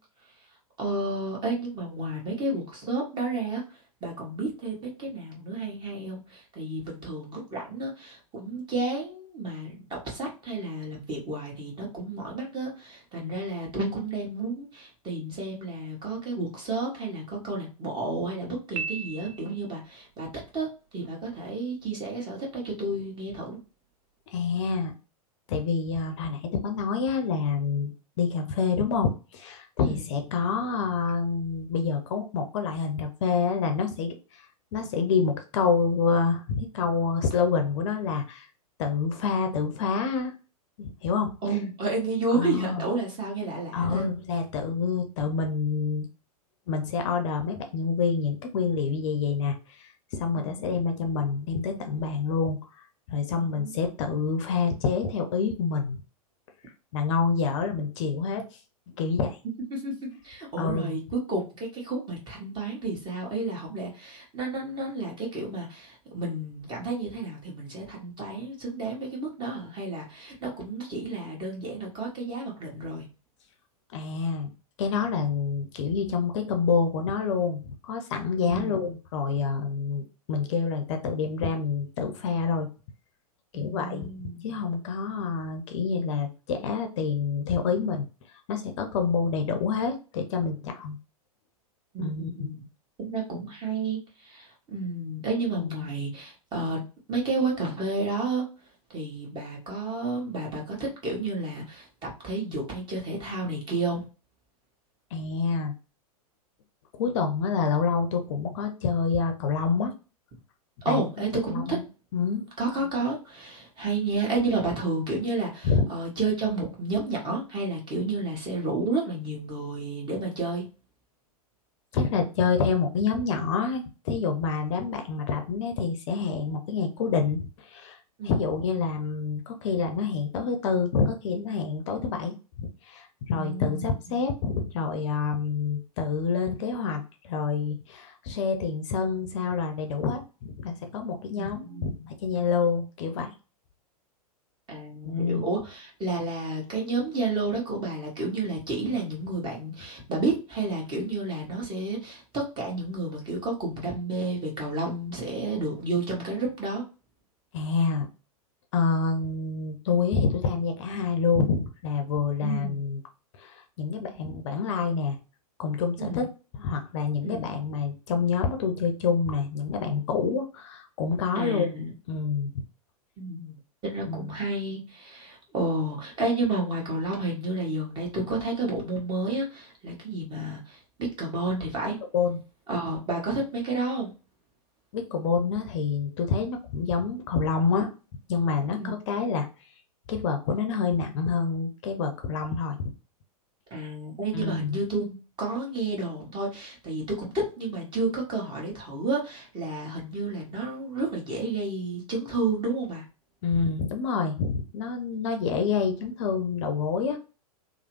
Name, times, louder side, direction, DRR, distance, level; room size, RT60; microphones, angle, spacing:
voice 1, 0.8-3.6 4.0-20.3 20.5-23.6 29.8-30.0 41.4-44.1 50.3-50.6 53.3-53.8 59.7-73.1 78.4-78.8 83.5-84.6 91.9-92.6 93.0-96.8 97.1-98.4 98.9-104.0 110.8-111.8 112.6-120.6 128.2-128.4 133.3-134.2 141.4-142.0 144.7-156.8 162.4-162.8 166.0-166.2 167.2-167.5 171.3-171.9 173.2-173.6 173.8-182.0 182.7-184.1 188.8-188.9 193.7-203.0, right 2 dB, 25° right, -2 dB, 1.3 m, -31 dB
Piano, 18.8-19.9, right 5 dB, 55° right, 0.4 m, -35 dB
voice 2, 24.3-24.9 25.5-34.4 34.7-38.5 38.8-40.3 40.8-41.6 42.3-42.9 43.7-46.1 46.7-52.6 53.1-56.0 56.9-58.4 59.0-59.4 60.6-61.0 73.9-74.5 74.8-82.7 83.5-88.0 88.5-91.0 92.0-92.5 95.6-95.9 105.1-105.7 106.9-109.9 110.9-111.0 111.5-111.8 112.1-112.4 115.6-115.9 121.9-128.0 128.2-143.3 145.0-145.4 157.5-158.1 158.7-163.0 163.4-165.2 165.6-166.3 166.5-171.7 172.1-172.5 174.1-174.4 182.1-182.4 184.9-187.9 188.3-189.5 190.1-192.8 194.3-194.8 203.4-207.2, left 5 dB, 50° left, 5 dB, 0.5 m, -27 dB
3.1 x 2.0 x 2.9 m, 0.33 s
figure-of-eight pair, 105°, 20 cm